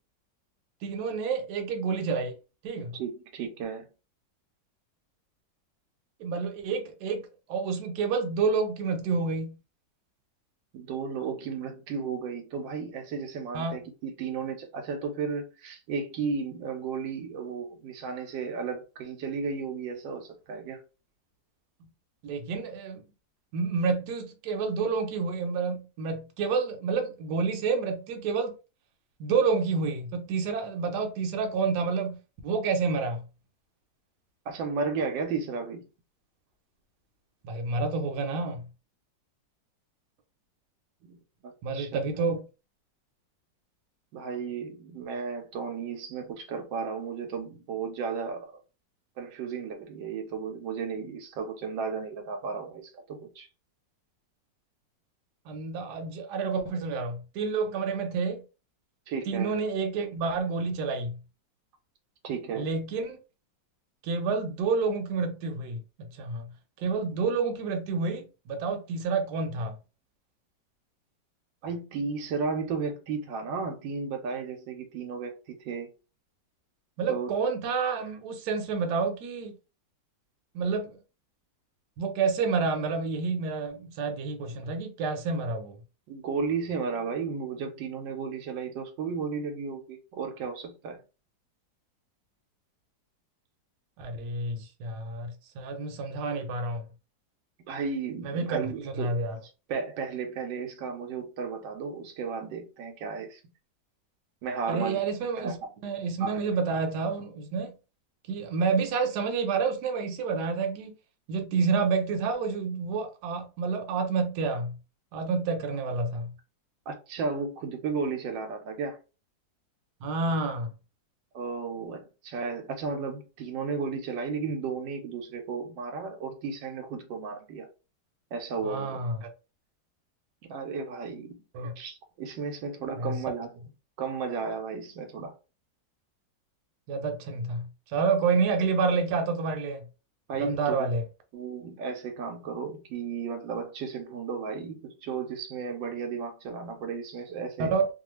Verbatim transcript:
तीनों ने एक एक गोली चलाई, ठीक है। ठीक ठीक है। मतलब एक एक, और उसमें केवल दो लोगों की मृत्यु हो गई। दो लोगों की मृत्यु हो गई तो भाई ऐसे जैसे मानते हैं हाँ। कि ती, तीनों ने च... अच्छा तो फिर एक की अ, गोली वो निशाने से अलग कहीं चली गई होगी, ऐसा हो सकता है क्या? लेकिन अ, मृत्यु केवल दो लोगों की हुई, मतलब मृत- केवल मतलब गोली से मृत्यु केवल दो लोगों की हुई, तो तीसरा बताओ, तीसरा कौन था, मतलब वो कैसे मरा? अच्छा मर गया क्या तीसरा भी? भाई मरा तो होगा ना, मतलब अच्छा तभी तो। भाई मैं तो नहीं इसमें कुछ कर पा रहा हूँ, मुझे तो बहुत ज्यादा कंफ्यूजिंग लग रही है ये तो, मुझे मुझे नहीं इसका कुछ अंदाजा नहीं लगा पा रहा हूँ मैं इसका तो कुछ। अंदाज, अरे रुको फिर समझा रहा हूँ। तीन लोग कमरे में थे, ठीक है। तीनों ने एक एक बार गोली चलाई, ठीक है। लेकिन केवल दो लोगों की मृत्यु हुई। अच्छा हाँ, केवल दो लोगों की मृत्यु हुई। बताओ तीसरा कौन था? भाई तीसरा भी तो व्यक्ति था ना, तीन बताए जैसे कि तीनों व्यक्ति थे तो। मतलब कौन था, उस सेंस में बताओ कि मतलब वो कैसे मरा, मतलब यही मेरा शायद यही क्वेश्चन था कि कैसे मरा वो। गोली से मरा भाई, जब तीनों ने गोली चलाई तो उसको भी गोली लगी होगी, और क्या हो सकता है? अरे यार, शायद मैं समझा नहीं पा रहा हूँ। भाई मैं भी भाई कंफ्यूज हूँ उसके शायद यार। पह, पहले पहले इसका मुझे उत्तर बता दो, उसके बाद देखते हैं क्या है इसमें। मैं हार अरे मान यार, इसमें मैं इसमें इसमें मुझे हार- बताया था उन- उसने कि मैं भी शायद समझ नहीं पा रहा, उसने वैसे बताया था कि जो तीसरा व्यक्ति था वो जो वो आ, मतलब आत्महत्या आत्महत्या करने वाला था। अच्छा वो खुद पे गोली चला रहा था क्या? हाँ। ओ अच्छा है। अच्छा मतलब तीनों ने गोली चलाई लेकिन दो ने एक दूसरे को मारा और तीसरे ने खुद को मार दिया, ऐसा हुआ होगा। हाँ अरे भाई तो इसमें इसमें थोड़ा कम ऐसा मजा, कम मजा आया भाई इसमें थोड़ा। ज्यादा अच्छा नहीं था। चलो कोई नहीं, अगली बार लेके आता हूँ तुम्हारे लिए भाई दमदार तुम वाले। तुम ऐसे काम करो कि मतलब अच्छे से ढूंढो भाई कुछ जो जिसमें बढ़िया दिमाग चलाना पड़े, जिसमें ऐसे चलो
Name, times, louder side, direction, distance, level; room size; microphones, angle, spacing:
voice 1, 0.8-2.3 2.6-2.9 6.2-9.6 13.5-13.8 21.8-21.9 22.2-23.0 23.5-28.5 29.2-33.2 37.5-38.6 41.6-42.5 55.5-58.4 59.3-61.2 62.6-63.2 64.0-66.5 66.8-69.7 77.0-79.6 80.5-81.0 82.0-85.8 94.0-96.8 98.2-99.4 104.7-105.6 105.8-107.7 108.3-110.9 111.3-114.7 115.1-116.3 120.0-120.7 128.6-129.3 131.5-131.7 133.0-133.2 136.9-137.7 137.9-139.9 140.5-141.0 147.6-147.9, right 4 dB, 70° right, 1.2 m, -29 dB
voice 2, 2.9-3.9 10.7-20.8 34.5-35.8 41.0-41.2 41.4-42.0 44.1-48.5 49.2-53.5 59.1-59.5 62.2-62.7 71.6-75.9 77.1-77.3 86.1-91.0 97.7-99.1 99.7-103.4 104.4-105.0 105.4-105.5 106.2-106.3 116.9-119.0 121.3-127.7 128.3-129.0 130.4-131.4 131.8-133.5 134.0-135.3 140.3-140.9 141.3-147.7, right 5 dB, 85° right, 1.3 m, -34 dB
2.9 x 2.3 x 3.0 m
omnidirectional pair, 2.0 m